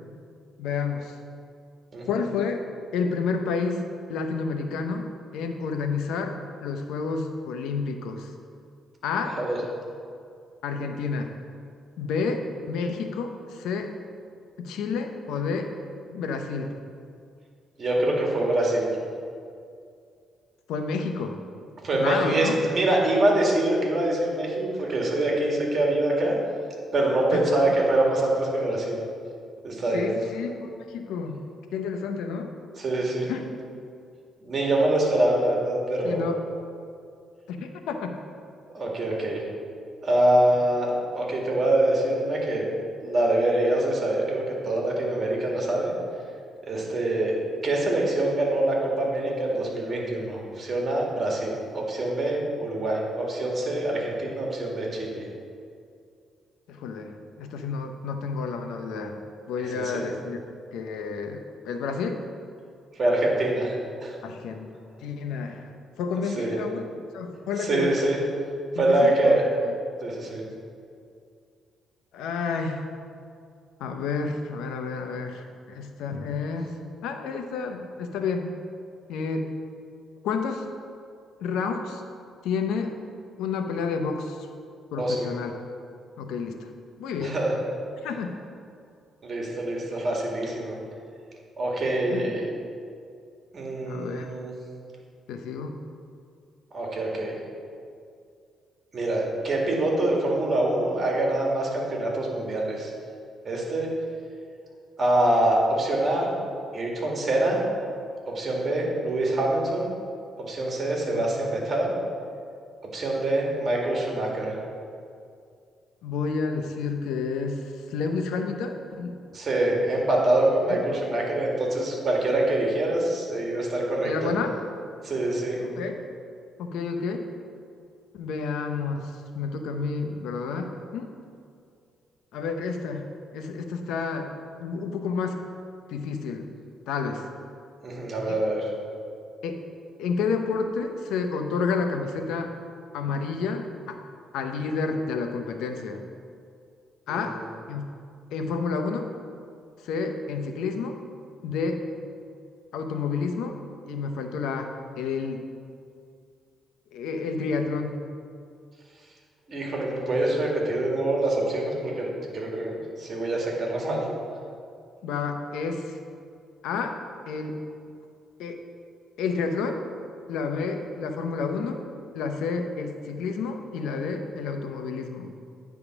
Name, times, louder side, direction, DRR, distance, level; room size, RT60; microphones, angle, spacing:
voice 1, 0.6-1.2 2.1-2.6 2.9-3.8 4.1-8.3 9.0-9.4 10.6-11.3 12.0-13.9 14.6-15.7 16.1-16.7 20.7-21.4 21.9-22.6 27.3-27.5 29.9-31.4 31.7-32.5 33.3-33.4 36.0-36.4 37.5-38.1 56.7-59.2 59.5-60.4 60.7-62.2 64.2-64.7 65.0-65.7 66.0-66.9 67.1-68.0 68.7-69.3 72.1-72.8 73.8-78.5 79.1-79.5 80.2-80.6 81.4-82.0 82.4-82.9 83.4-84.5 84.9-85.5 86.2-86.7 87.0-87.4 88.0-88.4 92.1-92.2 93.8-94.3 95.3-95.8 111.1-111.6 116.0-119.1 120.7-120.8 124.0-124.5 125.6-126.0 126.6-127.3 128.1-131.1 132.3-133.1 133.3-134.3 134.6-135.4 135.9-136.5 136.9-137.2 138.3-138.4 139.4-139.6 140.0-142.5 142.9-144.0 144.3-146.0 147.1-147.4 147.7-147.8 148.3-149.1 149.8-151.0 151.4-151.8 152.7-153.6 153.9-155.4 156.9-158.0 165.0-166.0 166.6-167.0 167.3-167.6 168.4-168.6 169.2-169.8 170.3-171.8 172.1-175.3, left 5 dB, 90° left, 5 dB, 0.6 m, -30 dB
voice 2, 9.2-9.6 17.8-18.9 21.8-26.3 26.9-29.0 29.6-30.1 32.8-33.3 34.4-36.3 38.7-39.4 40.0-42.6 43.0-45.9 46.7-47.4 47.6-55.2 59.7-60.0 63.0-63.8 64.0-64.2 66.4-66.6 67.6-68.2 68.8-69.5 70.0-70.5 85.0-85.3 87.2-87.5 89.2-90.8 91.6-92.5 93.5-94.5 96.7-97.4 98.9-102.9 103.4-103.9 105.0-106.3 106.7-107.6 108.3-109.9 110.5-111.9 112.9-114.6 119.3-124.3 125.0-125.6 137.8-138.7 147.1-147.3 159.5-164.0, right 1 dB, 45° right, -2 dB, 1.9 m, -25 dB
9.6 x 3.6 x 5.9 m, 2.3 s
cardioid pair, 90°, 0 cm